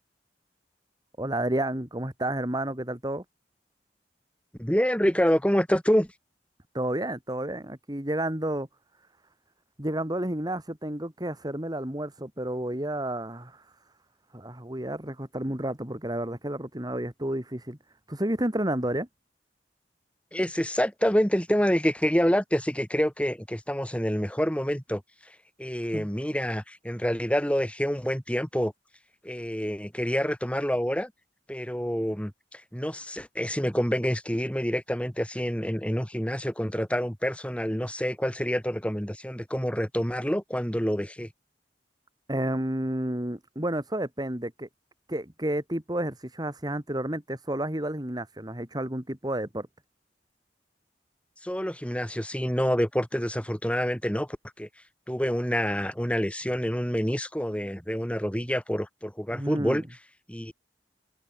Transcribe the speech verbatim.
Hola Adrián, ¿cómo estás, hermano? ¿Qué tal todo? Bien, Ricardo, ¿cómo estás tú? Todo bien, todo bien. Aquí llegando, llegando al gimnasio, tengo que hacerme el almuerzo, pero voy a, a- voy a recostarme un rato porque la verdad es que la rutina de hoy estuvo difícil. ¿Tú seguiste entrenando, Adrián? Es exactamente el tema del que quería hablarte, así que creo que, que estamos en el mejor momento. Eh, mira, en realidad lo dejé un buen tiempo. Eh, quería retomarlo ahora, pero mm, no sé si me convenga inscribirme directamente así en, en, en un gimnasio, contratar un personal. No sé cuál sería tu recomendación de cómo retomarlo cuando lo dejé. Em, bueno, eso depende. ¿Qué, qué, qué tipo de ejercicios hacías anteriormente? ¿Solo has ido al gimnasio? ¿No has hecho algún tipo de deporte? Solo gimnasio, sí, no, deportes desafortunadamente no, porque tuve una, una lesión en un menisco de, de una rodilla por, por jugar fútbol Mm,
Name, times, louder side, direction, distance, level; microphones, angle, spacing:
voice 1, 1.2-3.2 6.7-8.7 9.8-13.6 14.3-17.8 18.1-19.1 25.9-26.1 42.3-44.7 45.1-49.7 59.3-59.8, right 1 dB, 25° right, 3.0 m, -31 dB
voice 2, 4.6-6.1 20.3-25.0 25.6-28.7 29.2-31.1 31.5-41.3 51.4-54.3 54.6-54.7 55.1-59.8 60.3-60.5, equal, 5° left, 4.6 m, -27 dB
head